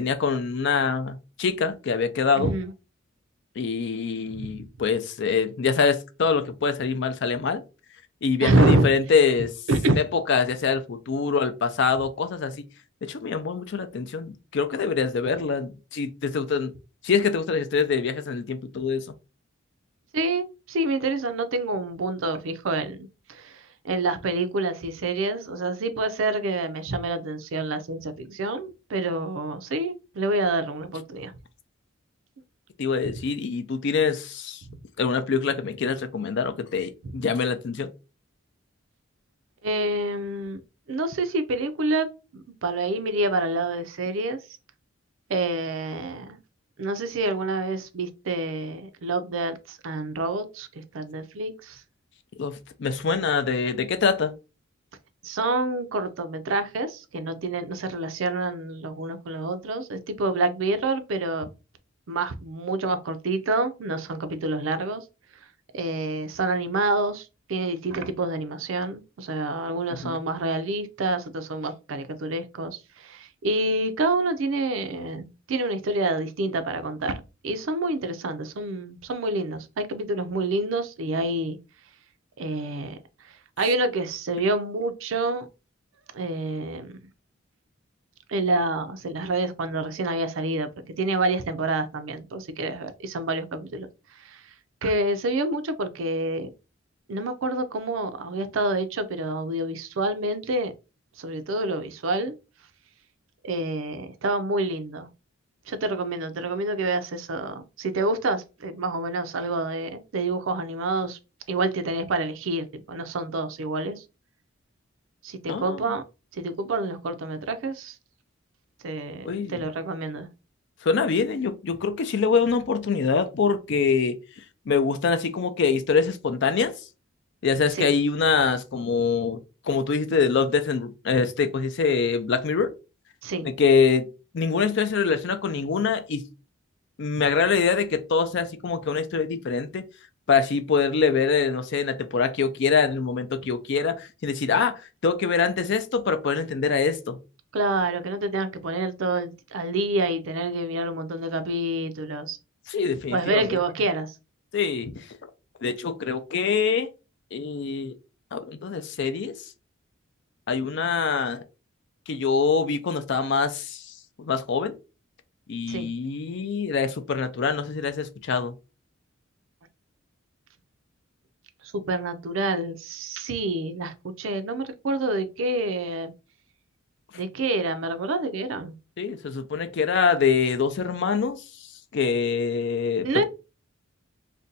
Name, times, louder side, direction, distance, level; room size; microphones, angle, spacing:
voice 1, 0.0-2.5 3.6-7.6 8.2-9.5 10.3-12.5 13.0-16.7 17.0-19.0 32.8-34.6 35.0-37.9 52.4-54.3 70.0-70.2 115.5-115.8 119.2-119.6 120.8-124.2 124.7-126.7 127.4-129.4 129.7-132.7 133.4-134.1 134.3-136.3 137.0-139.8 140.3-147.2 152.7-153.6 154.5-155.0 155.6-156.9 157.3-157.9 158.3-159.3 160.5-161.4 162.1-163.8 164.2-164.8 165.5-168.5 179.0-181.4 181.9-183.2, left 5 dB, 60° left, 0.4 m, -24 dB
voice 2, 2.3-2.7 4.3-4.6 8.4-8.9 9.7-10.0 20.1-31.3 33.0-33.2 34.7-34.8 37.0-37.1 39.6-40.6 40.9-42.1 42.3-44.4 45.3-46.4 46.8-51.8 55.2-61.5 62.1-65.0 65.7-81.6 82.4-83.0 83.6-85.5 86.1-87.0 88.3-93.9 94.2-94.4 94.8-96.5 97.1-100.7 101.2-102.3 103.4-105.1 105.7-111.2 111.5-114.0 115.2-116.0 116.3-118.0 118.8-120.3 127.7-127.9 133.2-133.5 147.5-152.4 153.1-154.1 165.7-165.9 171.6-176.1 177.1-178.7 183.0-183.2, right 2 dB, 75° right, 0.5 m, -27 dB
2.6 x 2.2 x 3.8 m
head